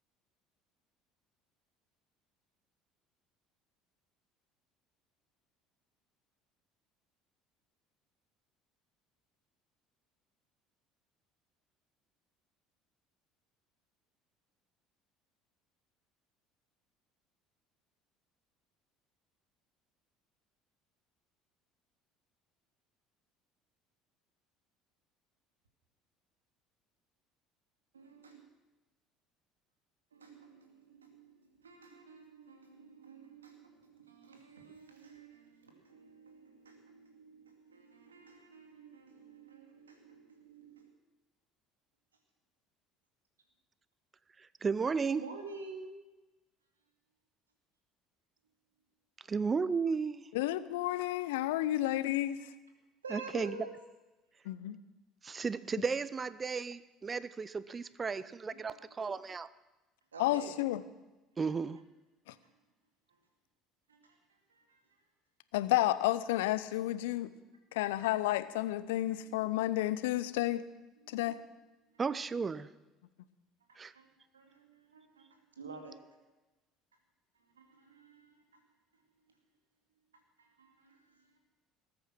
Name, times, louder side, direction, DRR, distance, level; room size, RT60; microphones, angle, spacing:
voice 1, 27.9-28.4 30.1-40.9 45.2-45.9 53.0-53.7 60.1-60.5 63.9-64.2 64.5-64.8 67.7-67.8 69.1-69.2 71.0-71.2 73.9-75.9 77.6-78.4 80.4-81.4, right 4 dB, 90° right, 4 dB, 2.3 m, -50 dB
voice 2, 44.4-45.2 49.3-50.3 53.1-53.6 55.2-59.5 61.4-61.8 72.0-72.7 73.8-73.9, right 5 dB, 30° right, 17 dB, 0.6 m, -34 dB
voice 3, 50.3-52.5 54.5-54.8 60.2-60.8 65.5-67.3 67.7-70.6 71.1-71.4, left 15 dB, 75° left, 15 dB, 0.7 m, -31 dB
19.5 x 8.9 x 6.2 m, 1.1 s
hypercardioid pair, 65°, 0 cm